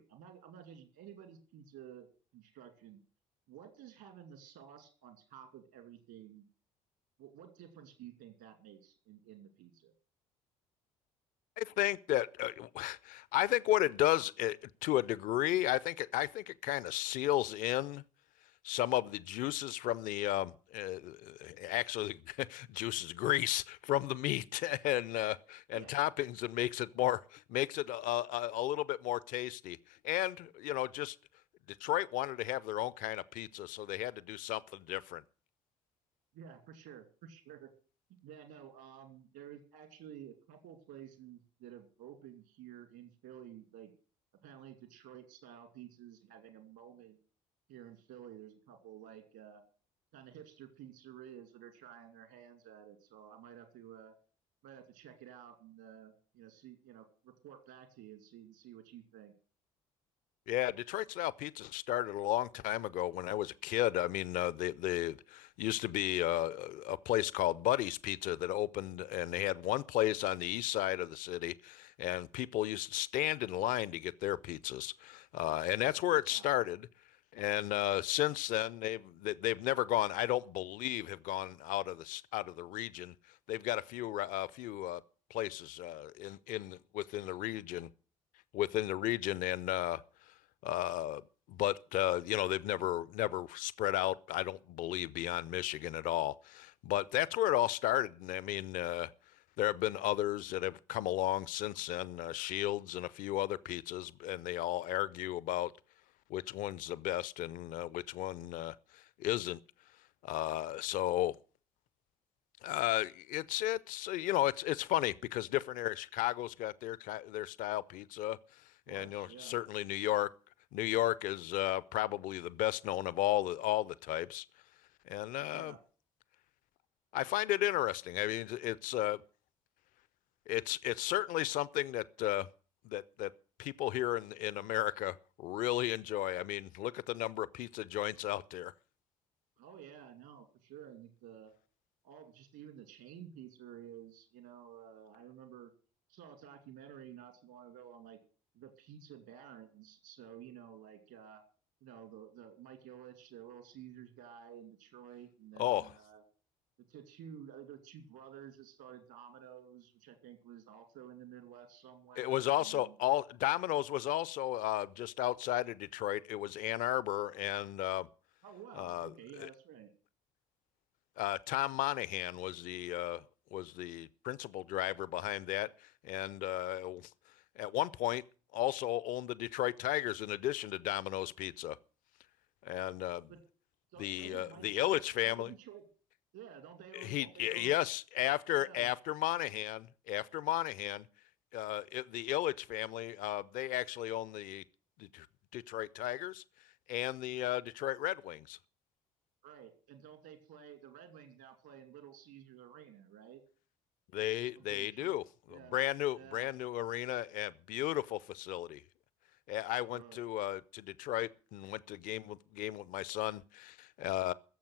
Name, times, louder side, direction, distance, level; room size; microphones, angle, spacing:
voice 1, 0.0-2.1 2.3-3.0 3.5-6.5 7.2-9.9 25.7-26.0 36.3-37.7 38.2-43.9 44.4-47.2 47.7-49.6 50.1-54.1 54.6-59.3 76.2-76.5 118.9-119.6 125.5-125.8 139.6-141.5 142.0-145.7 146.1-148.2 148.5-151.4 151.8-156.2 156.9-163.0 168.4-169.9 183.3-183.4 183.9-185.8 186.3-187.7 188.6-188.9 199.4-203.4 204.6-205.2 205.5-205.8 206.1-206.5 209.9-210.2, right 10 dB, 65° right, 2.5 m, -52 dB
voice 2, 11.6-18.0 18.6-29.8 30.0-31.2 31.7-35.2 60.5-76.9 77.3-83.1 83.5-85.0 85.3-87.9 88.5-90.0 90.6-91.2 91.5-99.1 99.6-105.7 106.3-109.6 110.2-111.4 112.6-118.4 118.9-120.3 120.7-124.5 125.1-125.7 127.1-129.2 130.5-132.5 132.8-133.3 133.6-138.7 155.6-155.9 162.2-168.1 168.8-169.5 171.2-173.2 173.5-175.7 176.0-177.1 177.6-178.2 178.5-181.8 182.6-183.3 184.0-185.5 186.9-191.1 191.5-194.6 195.0-195.3 195.5-196.4 196.9-198.6 204.1-205.2 205.5-208.8 209.5-214.3, left 14 dB, 55° left, 0.5 m, -34 dB
15.0 x 7.2 x 7.5 m
figure-of-eight pair, 45°, 17 cm